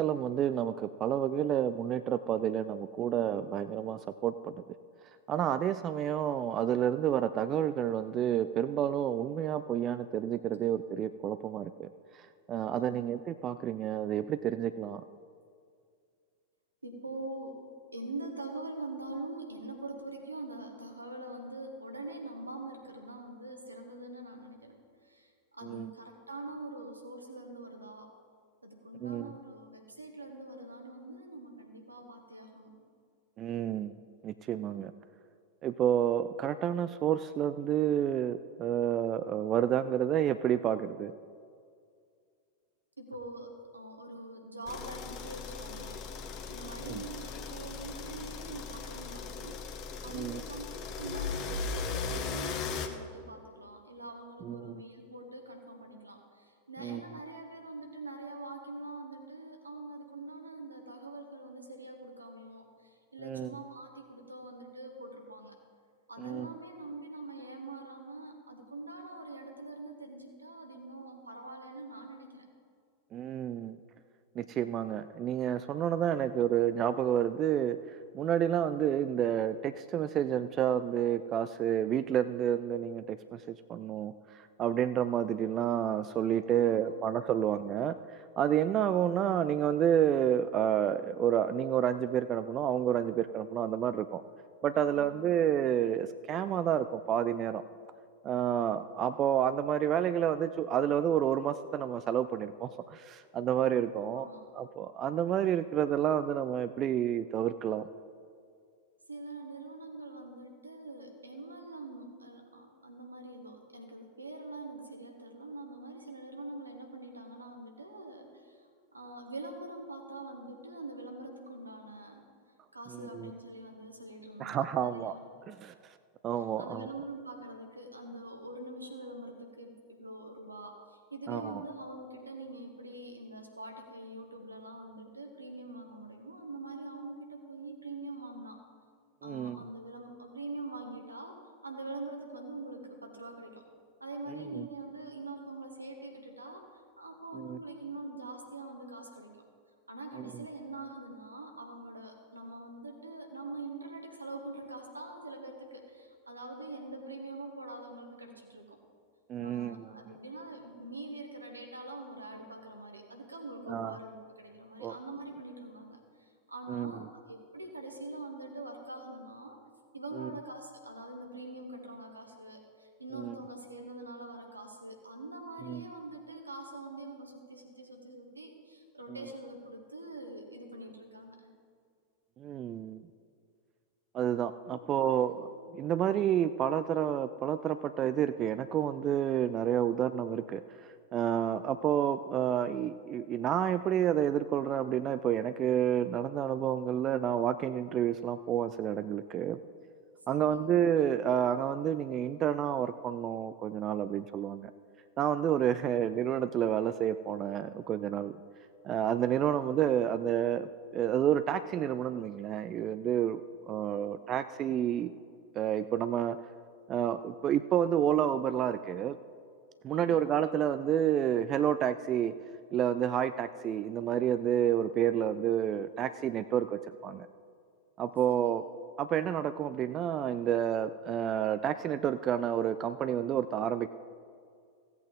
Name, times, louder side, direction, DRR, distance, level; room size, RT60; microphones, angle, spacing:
voice 1, 0.0-4.6 5.3-11.9 12.1-15.0 25.6-25.9 29.0-29.3 33.4-33.9 34.2-34.9 35.6-41.1 46.8-47.0 50.1-50.4 54.4-54.8 56.8-57.0 63.2-63.5 66.2-66.5 73.1-73.8 74.4-77.8 78.1-94.2 94.6-97.6 98.2-104.3 104.5-107.9 122.9-123.3 124.4-125.1 125.5-125.7 126.2-126.9 131.3-131.6 139.2-139.6 144.6-144.7 147.3-147.6 150.2-150.3 159.3-160.1 163.7-163.9 164.8-165.0 166.7-166.9 170.2-170.3 173.1-173.4 175.7-175.8 182.4-183.0 184.1-185.5 185.7-199.6 200.3-204.7 205.2-208.4 208.8-213.4 213.7-215.1 215.6-216.4 216.9-219.2 219.8-222.3 222.7-227.3 228.0-228.6 229.0-233.9, right 10 dB, 30° right, 12 dB, 0.3 m, -30 dB
voice 2, 16.8-17.6 17.9-24.8 25.0-28.1 28.6-32.7 43.0-46.0 46.5-49.7 50.0-65.5 66.1-72.4 86.5-87.0 94.7-95.4 104.1-104.4 109.1-122.2 122.7-125.2 126.6-138.6 139.2-143.6 144.0-146.6 147.0-149.3 149.9-158.8 159.4-169.6 169.9-181.5 184.7-185.3 200.3-200.6 213.9-214.1 219.9-220.2 228.3-228.5, right 2 dB, 80° right, 3 dB, 1.4 m, -44 dB
sound 1, 44.7-52.9, left 5 dB, 35° left, 1.0 m, -38 dB
16.0 x 8.2 x 3.8 m, 2.2 s
figure-of-eight pair, 90°, 0 cm